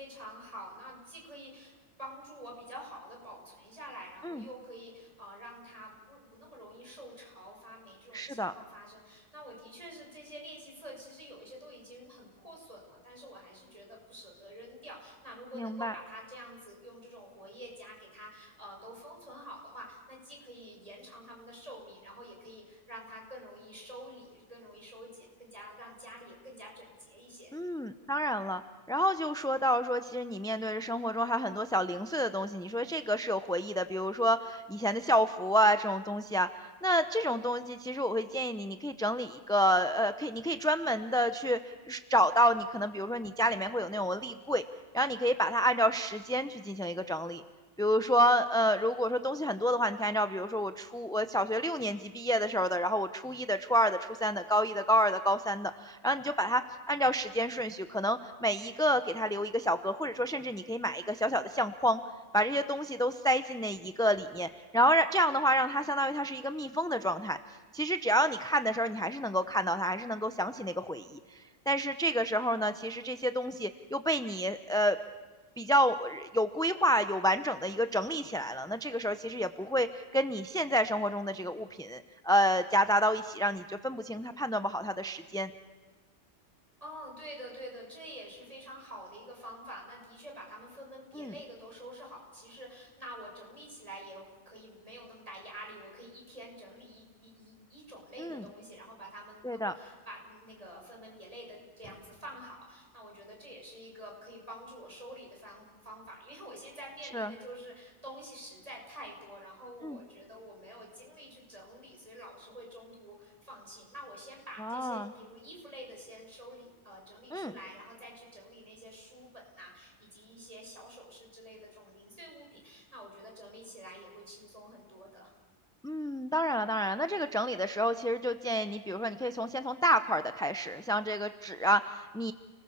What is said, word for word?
非常好，那既可以帮助我比较好的保存下来，然后嗯，又可以呃让它不不那么容易受潮发霉这种情是的，况发生。那我的确是这些练习册，其实有一些都已经很破损了，但是我还是觉得不舍得扔掉。那如果能够明白。把它这样子用这种活页夹给它呃都封存好的话，那既可以延长它们的寿命，然后也可以让它更容易收理、更容易收捡，更加让家里更加整洁一些。嗯，当然了。然后就说到说，其实你面对着生活中还有很多小零碎的东西，你说这个是有回忆的，比如说以前的校服啊这种东西啊。那这种东西，其实我会建议你，你可以整理一个，呃，可以，你可以专门的去找到你可能，比如说你家里面会有那种立柜，然后你可以把它按照时间去进行一个整理。比如说，呃，如果说东西很多的话，你可以按照，比如说我初我小学六年级毕业的时候的，然后我初一的、初二的、初三的、高一的、高二的、高三的，然后你就把它按照时间顺序，可能每一个给它留一个小格，或者说甚至你可以买一个小小的相框，把这些东西都塞进那一个里面，然后让这样的话，让它相当于它是一个密封的状态。其实只要你看的时候，你还是能够看到它，还是能够想起那个回忆。但是这个时候呢，其实这些东西又被你呃比较有规划、有完整的一个整理起来了，那这个时候其实也不会跟你现在生活中的这个物品呃夹杂到一起，让你就分不清它、判断不好它的时间。哦，对的对的，这也是非常好的一个方法。那的确把它们分门别嗯，类的都收拾好，其实那我整理起来也可以没有那么大压力，我可以一天整理一一一一种类的嗯，东西，然后把它们都对的，把那个分门别类的这样子放好。那我觉得这也是一个可以帮助我收理的方方法，因为我现在面临的是，就是东西实在太多，然后我嗯，觉得我没有精力去整理，所以老是会中途放弃。那我先把这些，比哦，如衣服类的先收理，呃，整理出嗯，来，然后再去整理那些书本呐、以及一些小首饰之类的这种零碎物品。那我觉得整理起来也会轻松很多的。嗯，当然了当然了。那这个整理的时候，其实就建议你，比如说你可以从先从大块儿的开始，像这个纸啊，你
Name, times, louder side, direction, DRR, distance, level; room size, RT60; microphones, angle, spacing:
voice 1, 0.0-1.7 2.0-27.6 86.8-125.3, equal, 30° right, -1 dB, 6.9 m, -48 dB
voice 2, 8.1-8.5 15.5-15.9 27.5-28.6 28.9-44.6 44.9-47.4 47.8-62.0 62.3-75.0 75.6-85.5 91.2-91.3 98.2-98.4 99.4-99.7 107.1-107.3 109.8-110.0 114.6-115.1 117.3-117.5 125.8-132.3, equal, 5° left, 10 dB, 0.5 m, -29 dB
30.0 x 20.5 x 7.1 m, 1.4 s
omnidirectional pair, 1.2 m